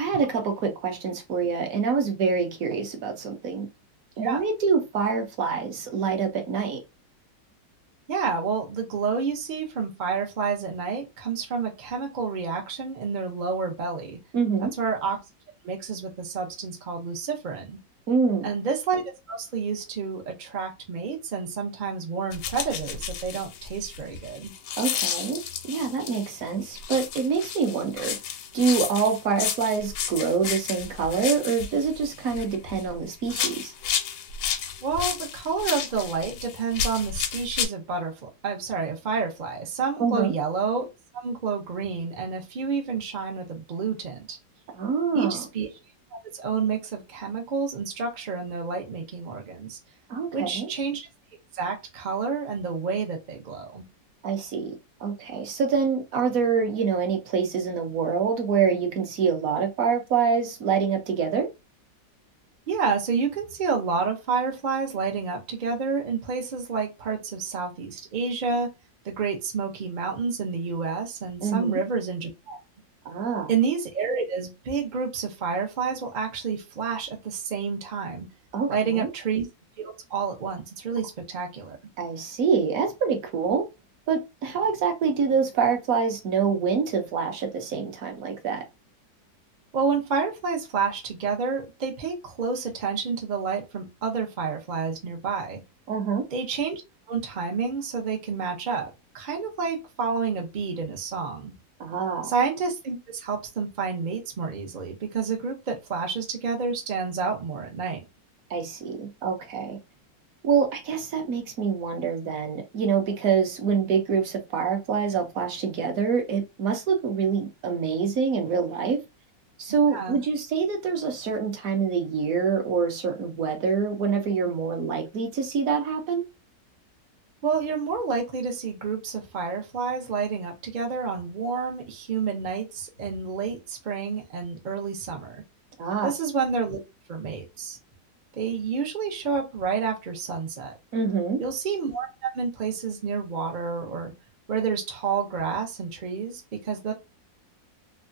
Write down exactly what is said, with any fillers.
I had a couple quick questions for you, and I was very curious about something. Yeah. Why do fireflies light up at night? Yeah, well, the glow you see from fireflies at night comes from a chemical reaction in their lower belly. Mm-hmm. That's where oxygen mixes with a substance called luciferin. Mm. And this light is mostly used to attract mates and sometimes warn predators that they don't taste very good. Okay. Yeah, that makes sense. But it makes me wonder, do all fireflies glow the same color, or does it just kind of depend on the species? Well, the color of the light depends on the species of butterfly. I'm sorry, of firefly. Some glow Uh-huh. yellow, some glow green, and a few even shine with a blue tint. Each Oh, species has its own mix of chemicals and structure in their light-making organs, which okay. changes the exact color and the way that they glow. I see. Okay. So then, are there, you know, any places in the world where you can see a lot of fireflies lighting up together? Yeah, so you can see a lot of fireflies lighting up together in places like parts of Southeast Asia, the Great Smoky Mountains in the U S, and some Mm-hmm. rivers in Japan. Ah, In these areas, big groups of fireflies will actually flash at the same time, lighting up okay. trees and fields all at once. It's really spectacular. I see. That's pretty cool. But how exactly do those fireflies know when to flash at the same time like that? Well, when fireflies flash together, they pay close attention to the light from other fireflies nearby. Uh-huh. They change their own timing so they can match up, kind of like following a beat in a song. Ah, Scientists think this helps them find mates more easily because a group that flashes together stands out more at night. I see. Okay. Well, I guess that makes me wonder then, you know, because when big groups of fireflies all flash together, it must look really amazing in real life. So, Yeah. would you say that there's a certain time of the year or a certain weather whenever you're more likely to see that happen? Well, you're more likely to see groups of fireflies lighting up together on warm, humid nights in late spring and early summer. This Ah, is when they're looking for mates. They usually show up right after sunset. mm-hmm. You'll see more of them in places near water or where there's tall grass and trees because the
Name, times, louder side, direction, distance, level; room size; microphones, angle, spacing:
voice 1, 0.0-3.7 4.2-6.8 14.3-14.7 18.1-18.5 24.8-25.4 25.7-28.2 28.5-33.7 40.0-40.3 44.8-45.4 50.1-50.7 54.2-54.7 55.0-61.5 71.4-71.8 73.0-73.5 78.5-79.1 82.0-83.6 84.1-88.6 95.9-96.2 101.8-102.3 108.5-109.8 110.4-119.0 119.6-126.2 135.8-136.1 140.9-141.4, right 6 dB, 65° right, 0.9 m, -26 dB
voice 2, 8.1-14.2 14.6-15.2 15.6-17.7 18.4-19.0 19.3-24.5 34.8-40.9 41.2-44.4 45.1-45.7 46.3-49.8 50.3-51.1 51.5-53.8 62.7-68.7 69.0-72.6 73.5-78.3 78.7-79.5 79.8-81.8 89.7-95.6 96.3-96.8 97.1-101.5 102.2-108.0 119.9-120.2 127.4-135.4 136.0-136.8 137.1-137.8 138.3-140.8 141.4-144.1 144.5-146.9, right 5 dB, 85° right, 0.4 m, -29 dB
sound 1, 22.3-26.3 26.8-32.9 33.2-37.7, left 8 dB, 85° left, 1.3 m, -32 dB
3.4 x 2.1 x 2.5 m
omnidirectional pair, 2.0 m